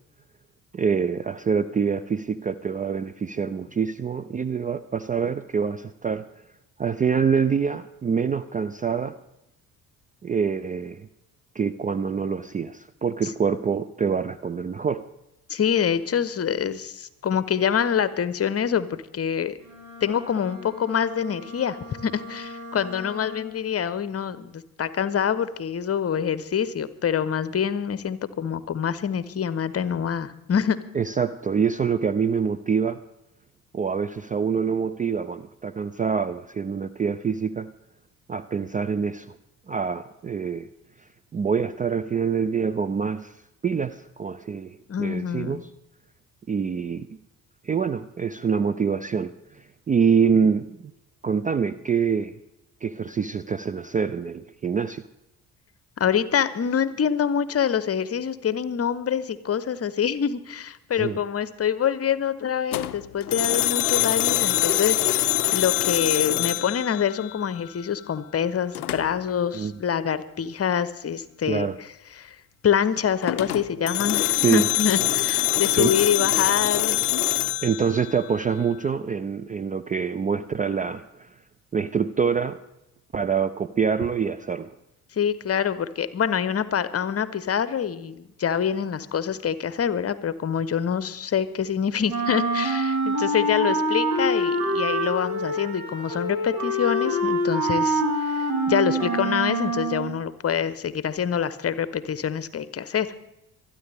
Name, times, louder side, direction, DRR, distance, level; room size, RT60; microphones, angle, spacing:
voice 1, 0.7-6.2 6.8-9.2 10.2-11.1 11.5-15.0 30.9-33.0 33.7-37.7 38.3-39.4 39.7-40.7 41.3-43.4 43.6-45.7 46.5-47.1 47.6-50.9 51.2-52.3 52.8-55.0 61.0-61.2 69.5-69.8 71.5-71.8 74.4-74.7 75.7-75.9 77.6-81.3 81.7-82.6 83.1-84.7, right 6 dB, 20° right, 15 dB, 0.4 m, -25 dB
voice 2, 15.5-19.6 20.0-30.8 44.9-45.6 56.0-71.7 72.2-72.4 72.6-77.0 85.1-103.1, left 8 dB, 35° left, 15 dB, 1.0 m, -26 dB
Bowed string instrument, 19.6-23.7, left 1 dB, 85° right, 5.3 m, -41 dB
sound 1, 62.7-67.7 68.7-69.3 73.2-78.7, left 14 dB, 90° left, 0.5 m, -24 dB
Wind instrument woodwind instrument, 92.1-100.2, right 1 dB, 55° right, 4.4 m, -25 dB
25.5 x 9.9 x 3.5 m, 0.87 s
hypercardioid pair, 50°, 43 cm